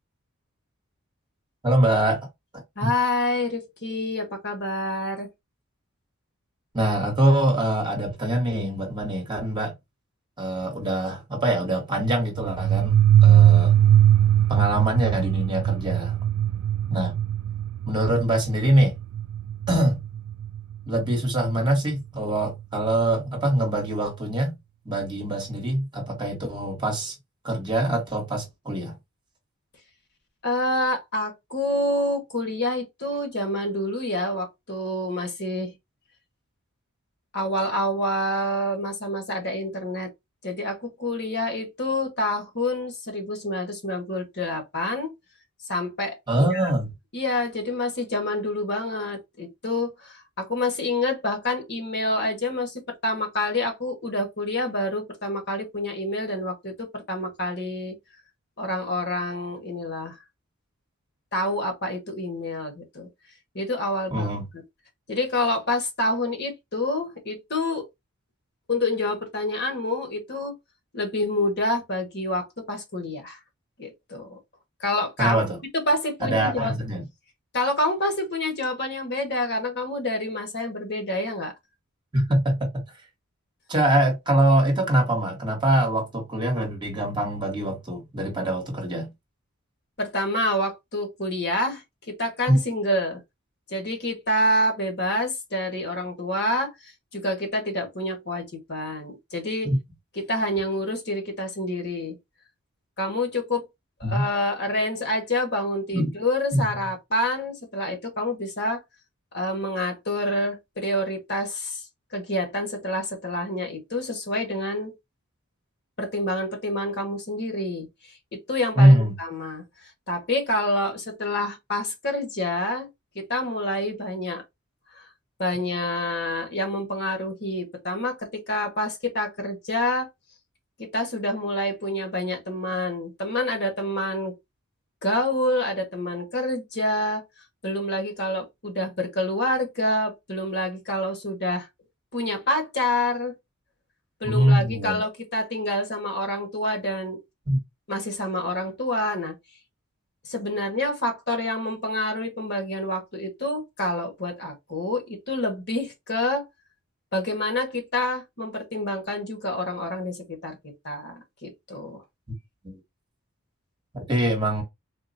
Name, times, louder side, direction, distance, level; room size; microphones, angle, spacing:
voice 1, 1.6-2.3 2.8-2.9 6.7-9.7 10.4-13.8 14.5-16.2 16.9-17.2 17.9-18.9 19.7-20.0 20.9-24.5 24.8-27.1 27.4-29.0 46.3-46.9 64.1-64.4 75.2-75.6 76.2-77.0 82.1-82.8 83.7-89.1 92.5-92.6 99.6-99.8 104.0-104.2 105.9-106.1 106.5-106.7 118.8-119.1 144.2-145.0 147.5-147.6 162.6-162.8 163.9-164.6, right 1 dB, 20° right, 1.1 m, -23 dB
voice 2, 2.8-5.3 30.4-35.7 37.3-40.1 40.4-45.1 45.7-46.6 47.1-58.0 58.6-60.2 61.3-63.1 63.5-64.3 65.1-67.8 68.7-70.5 70.9-73.4 73.8-74.4 74.8-75.4 75.7-76.7 77.5-81.5 90.0-91.8 92.1-93.2 93.7-99.7 100.1-102.1 103.0-103.7 104.0-108.8 109.3-111.8 112.1-114.9 116.0-117.9 118.5-119.6 120.1-122.9 123.1-124.4 124.9-125.0 125.4-130.1 130.8-134.3 135.0-137.2 137.6-141.7 142.1-143.3 144.2-147.2 147.9-149.3 150.2-156.4 157.1-160.6 160.8-162.0, left 1 dB, 50° left, 1.4 m, -27 dB
sound 1, 12.4-20.8, right 11 dB, 75° right, 0.3 m, -20 dB
3.7 x 2.2 x 4.0 m
head